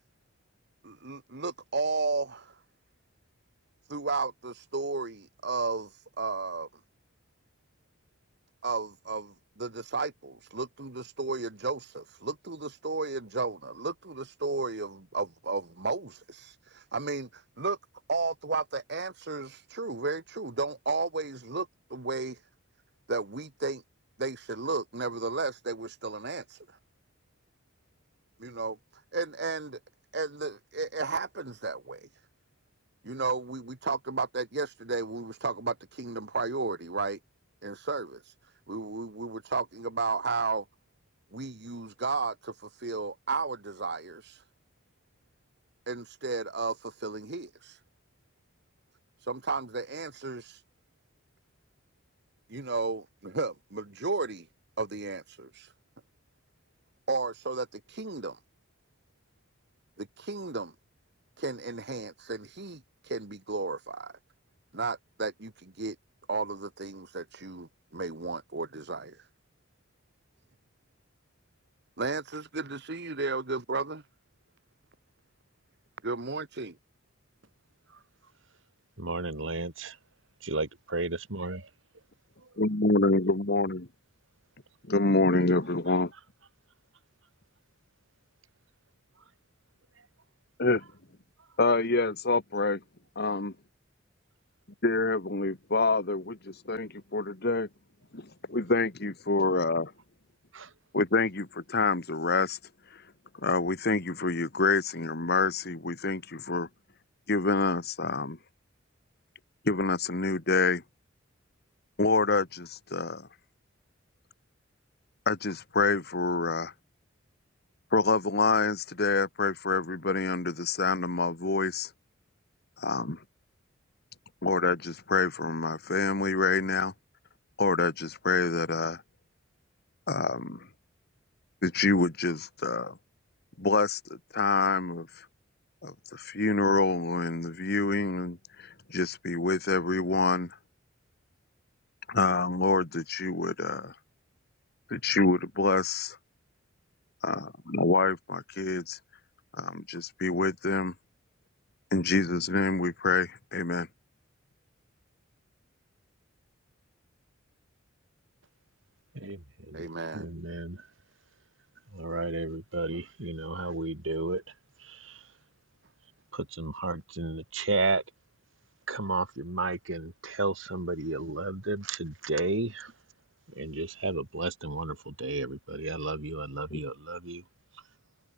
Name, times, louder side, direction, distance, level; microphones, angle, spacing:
voice 1, 0.8-2.6 3.9-6.7 8.6-17.8 18.1-22.4 23.1-23.8 24.2-26.7 28.4-28.8 29.1-29.8 30.1-32.1 33.0-37.2 37.6-38.3 38.7-40.7 41.3-44.4 45.9-47.8 49.2-50.6 52.5-54.5 54.8-55.7 57.1-58.4 60.0-60.7 61.4-64.1 64.7-66.0 66.3-69.3 72.0-74.0 76.0-76.8 159.7-160.3, right 3 dB, 60° right, 1.9 m, -33 dB
voice 2, 79.0-80.0 80.4-81.7 100.5-100.7 159.1-159.9 160.1-160.9 161.9-164.4 164.8-165.3 166.3-168.0 168.9-172.9 173.5-177.4, right 3 dB, 85° right, 3.3 m, -32 dB
voice 3, 82.6-83.9 84.9-86.1 90.6-90.8 91.6-92.8 93.2-93.5 94.8-97.7 98.1-99.9 100.9-102.6 103.4-106.7 107.3-108.4 109.6-110.8 112.0-113.3 115.3-116.7 117.9-121.9 122.8-123.2 124.4-126.9 127.6-129.0 130.1-130.7 131.6-133.0 133.6-134.0 134.3-135.3 135.8-140.5 142.1-143.9 144.9-146.2 147.2-149.0 149.6-150.9 151.9-153.9 176.7-176.8, left 3 dB, 55° left, 2.2 m, -27 dB
head